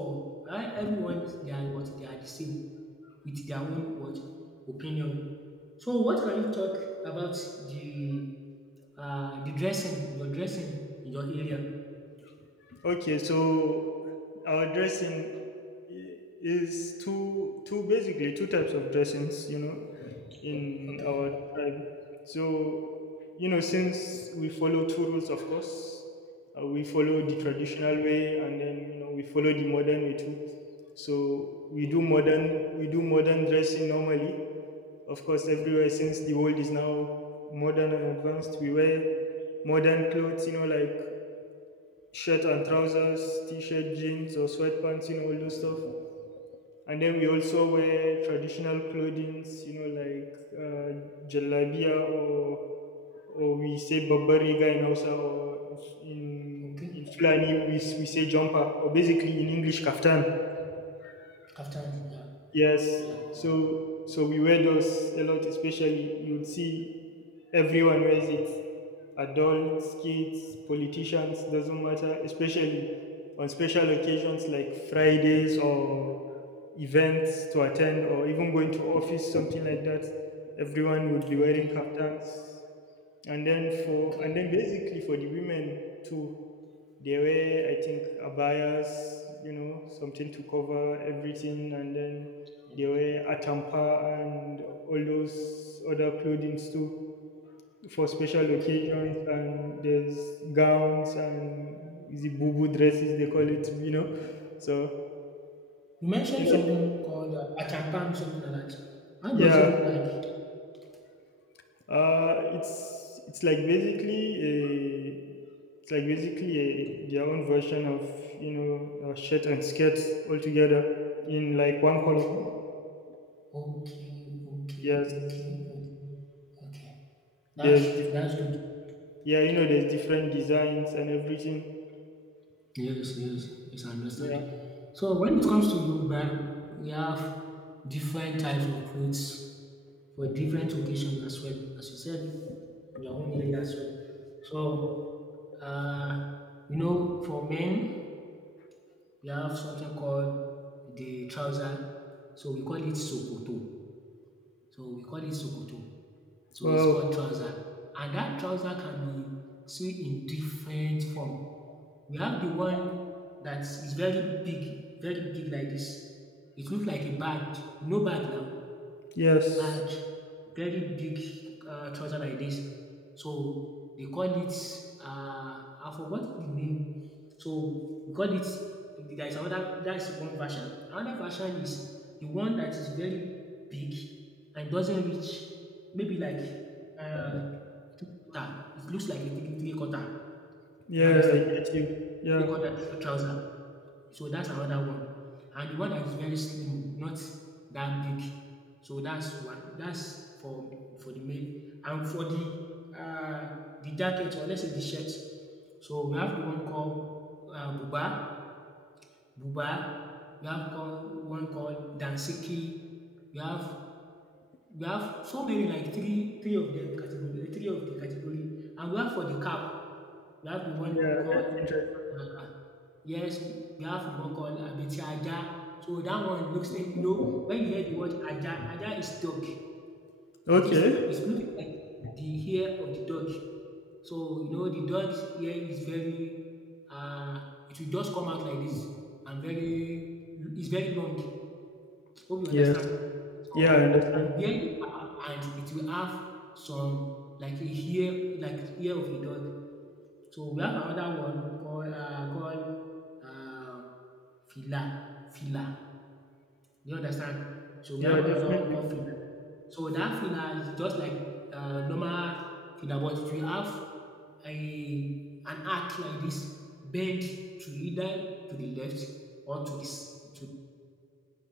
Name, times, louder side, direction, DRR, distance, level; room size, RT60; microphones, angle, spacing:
voice 1, 0.0-2.6 3.2-4.3 4.7-5.4 5.8-8.3 9.0-11.8 20.3-21.3 27.2-27.5 31.8-32.0 56.6-57.1 61.5-62.4 63.0-63.5 81.3-81.7 84.1-84.3 92.7-92.8 98.4-98.9 106.0-108.8 109.2-110.3 121.9-122.5 123.5-126.3 126.6-127.0 127.6-128.6 132.7-134.5 134.9-137.5 137.8-139.5 140.2-142.5 143.0-144.0 144.4-145.1 145.6-146.4 146.7-148.0 149.2-150.5 150.9-151.9 152.4-153.7 154.8-155.9 156.5-157.6 157.9-159.4 159.7-161.5 162.1-163.1 163.4-166.1 166.6-168.6 169.6-170.1 170.5-172.7 173.2-177.1 177.4-178.6 179.0-181.9 182.2-183.4 183.7-184.1 184.5-185.5 185.9-186.6 187.0-187.6 188.3-190.1 191.0-191.4 192.4-193.4 194.1-195.1 195.5-197.4 197.7-198.4 198.8-202.6 202.9-205.3 205.8-207.1 207.5-208.3 209.4-210.0 210.4-212.8 213.3-213.9 214.7-219.8 220.4-221.6 222.1-222.5 223.0-229.6 230.5-231.7 232.1-233.4 234.0-236.4 236.9-239.0 239.2-241.3 242.2-243.0 243.5-243.9 244.2-246.3 246.6-249.6 250.3-252.8 253.2-253.9 254.5-255.0 255.3-255.8 256.8-259.1 259.7-263.8 264.4-269.2 269.5-270.5, equal, ahead, 0 dB, 1.8 m, -34 dB
voice 2, 12.8-13.9 14.4-15.3 15.9-20.2 20.4-21.8 22.3-22.9 23.4-26.0 26.5-30.3 31.0-34.3 35.1-37.1 37.5-39.1 39.6-40.9 42.1-45.9 46.9-50.2 50.5-52.6 53.3-60.2 61.0-61.3 62.5-63.8 64.1-66.9 67.5-68.4 69.2-70.3 70.7-72.8 73.4-76.2 76.7-80.0 80.6-82.4 83.2-85.7 86.1-86.3 87.0-89.2 89.4-92.3 92.8-96.9 98.0-104.3 104.6-104.9 106.4-106.6 109.4-109.7 111.9-113.1 113.4-115.1 115.9-118.1 118.4-120.8 121.3-122.5 124.8-125.1 127.6-127.9 129.2-131.6 134.2-134.4 140.2-140.3 142.5-142.6 142.9-143.4 146.0-146.1 156.6-157.0 161.2-161.3 169.2-169.8 187.1-187.4 190.9-191.9 192.2-192.5 220.9-221.9 227.0-227.4 228.6-228.7 230.5-231.0 232.0-232.1 238.7-238.8 242.5-242.8 243.5-244.3 258.0-258.8 261.7-261.9, left 1 dB, 50° left, 6 dB, 0.9 m, -27 dB
19.5 x 7.3 x 9.1 m, 2.5 s
head